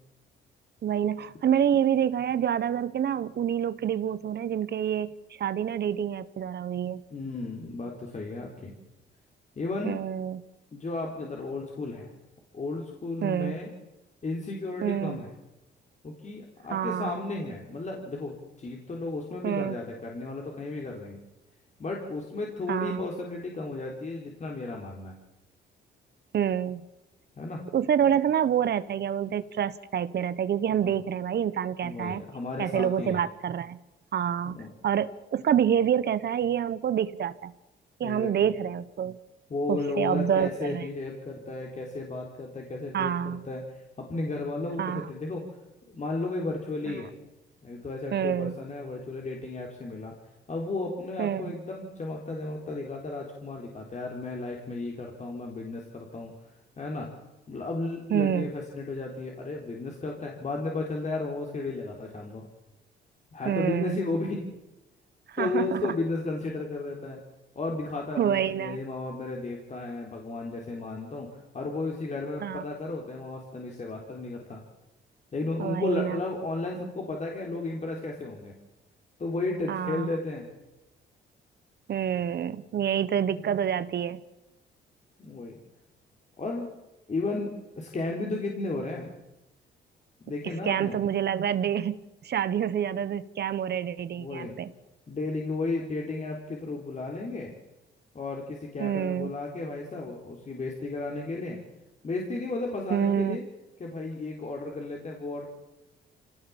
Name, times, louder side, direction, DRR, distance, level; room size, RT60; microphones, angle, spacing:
voice 1, 0.8-5.1 5.4-7.0 9.8-10.4 13.2-13.6 14.8-15.2 16.7-17.2 19.4-19.8 22.7-23.0 26.3-26.9 27.7-32.2 32.6-33.8 34.1-37.5 38.0-39.2 39.7-40.9 42.9-43.4 44.8-45.1 48.1-48.5 51.2-51.5 58.1-58.5 63.4-64.0 65.3-65.9 68.2-68.8 72.4-72.6 75.6-76.2 79.7-80.1 81.9-84.2 90.7-94.7 98.8-99.3 102.9-103.4, right 9 dB, 55° right, 14 dB, 1.0 m, -27 dB
voice 2, 7.1-8.7 9.6-10.1 10.7-12.1 12.5-13.7 14.2-15.3 16.0-21.2 21.8-25.1 27.4-27.6 30.8-31.0 31.8-33.2 34.5-34.7 38.0-38.5 39.5-45.6 45.9-47.1 47.6-50.1 50.5-56.3 56.8-57.1 57.5-62.4 63.3-64.4 65.4-67.2 67.6-74.6 75.3-78.5 79.2-80.5 85.2-85.6 86.4-86.7 87.1-89.1 90.3-91.0 94.1-94.6 95.1-97.5 98.1-101.6 102.0-103.4 103.8-105.5, left 3 dB, 35° left, 0 dB, 3.9 m, -34 dB
25.5 x 18.0 x 7.2 m, 0.98 s
cardioid pair, 90°, 20 cm